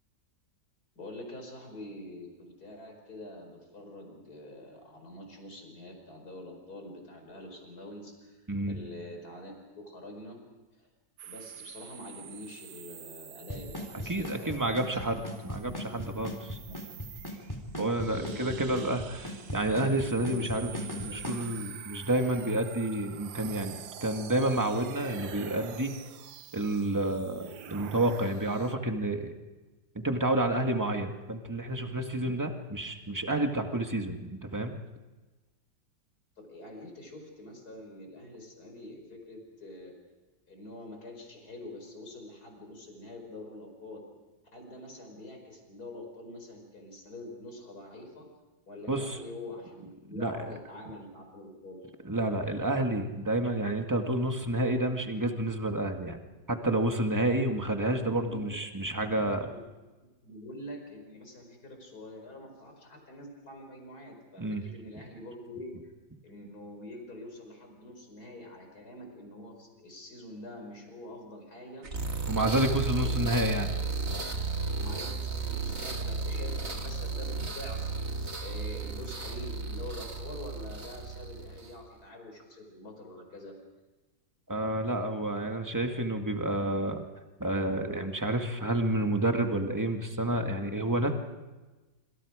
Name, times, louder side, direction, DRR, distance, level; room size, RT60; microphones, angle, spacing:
voice 1, 1.0-10.4 10.7-10.9 11.2-15.0 15.3-15.5 16.6-16.8 17.9-18.8 20.1-20.8 21.1-21.2 36.4-40.0 40.5-44.0 44.5-48.3 48.7-51.8 58.2-58.5 59.2-59.6 60.0-65.8 66.2-71.9 72.4-73.6 74.8-83.6, left 1 dB, 50° left, 3 dB, 5.6 m, -45 dB
voice 2, 8.5-8.8 14.1-16.6 17.8-25.9 26.5-29.3 30.0-34.8 48.9-49.2 50.0-50.5 52.0-56.2 56.5-59.5 64.4-64.6 72.3-73.7 84.5-87.0 87.4-91.1, right 1 dB, 10° right, 4 dB, 1.8 m, -29 dB
sound 1, 11.2-28.7, right 9 dB, 85° right, 1.7 m, -47 dB
Drum kit / Snare drum / Bass drum, 13.5-21.5, left 1 dB, 10° left, 3.6 m, -37 dB
sound 2, 71.8-81.8, right 3 dB, 45° right, 2.5 m, -34 dB
26.5 x 26.5 x 5.0 m, 1.2 s
omnidirectional pair, 2.0 m